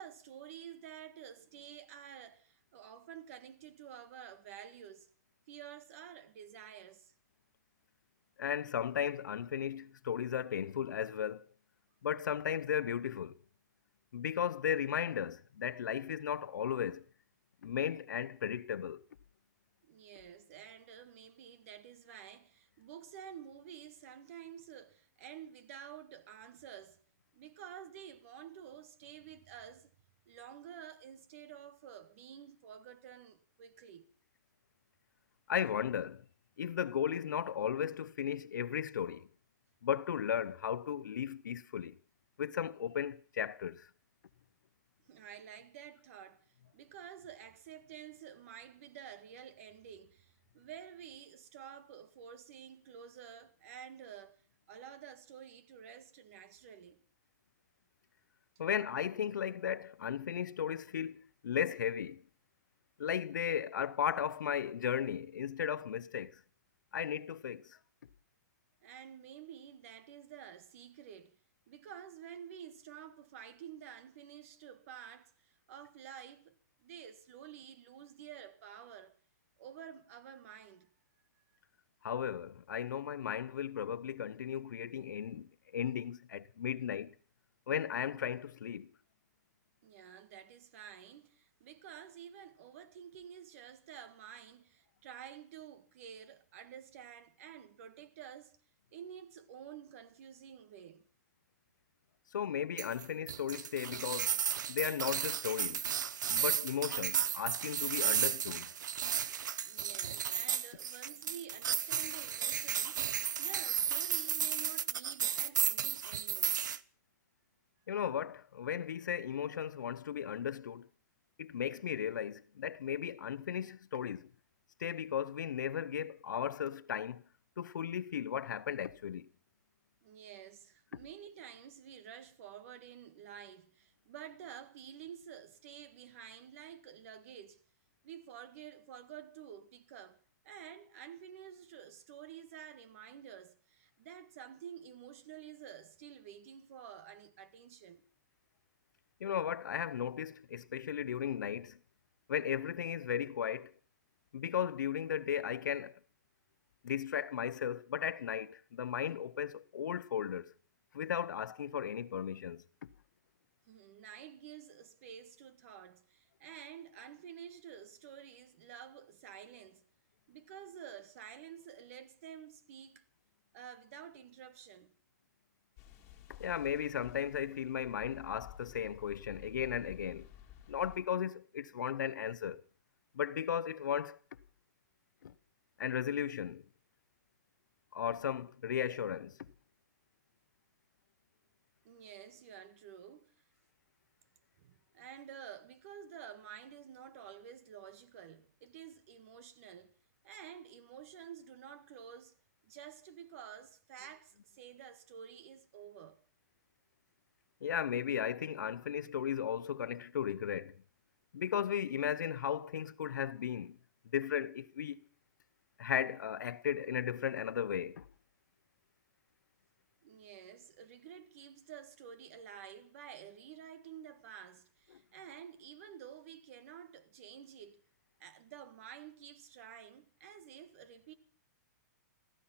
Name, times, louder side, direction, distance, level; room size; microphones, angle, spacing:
voice 1, 0.0-5.1 5.5-7.1 19.8-27.0 27.3-29.9 30.2-34.1 45.0-46.4 46.7-54.4 54.7-57.0 68.8-71.4 71.7-76.5 76.8-79.2 79.6-80.9 89.8-98.6 98.9-101.0 109.6-116.6 130.0-137.6 138.0-140.2 140.4-148.0 163.7-169.8 170.3-173.0 173.5-174.9 191.8-193.3 194.6-199.9 200.2-202.4 202.6-206.2 220.0-227.8 228.2-231.1, right 9 dB, 50° right, 1.6 m, -50 dB
voice 2, 8.4-11.5 12.0-13.3 14.1-17.0 17.6-19.0 35.5-36.2 36.6-39.3 39.8-42.0 42.4-43.9 58.6-62.2 63.0-66.4 66.9-67.8 82.0-87.1 87.7-88.9 102.3-104.4 104.7-105.8 106.3-108.7 117.9-120.9 121.4-124.3 124.8-127.2 127.6-129.3 130.9-131.0 149.2-151.8 152.3-153.7 154.3-155.9 156.8-160.5 160.9-162.9 176.3-180.3 180.7-182.6 183.1-184.2 185.2-185.3 185.8-186.6 187.9-189.5 207.6-210.7 211.3-213.8 214.1-215.0 215.8-218.1, left 9 dB, 90° left, 0.8 m, -35 dB
sound 1, 102.8-116.8, right 9 dB, 85° right, 0.7 m, -34 dB
sound 2, 175.8-181.0, left 11 dB, 25° left, 2.4 m, -54 dB
16.0 x 14.5 x 5.7 m
hypercardioid pair, 160°, 10 cm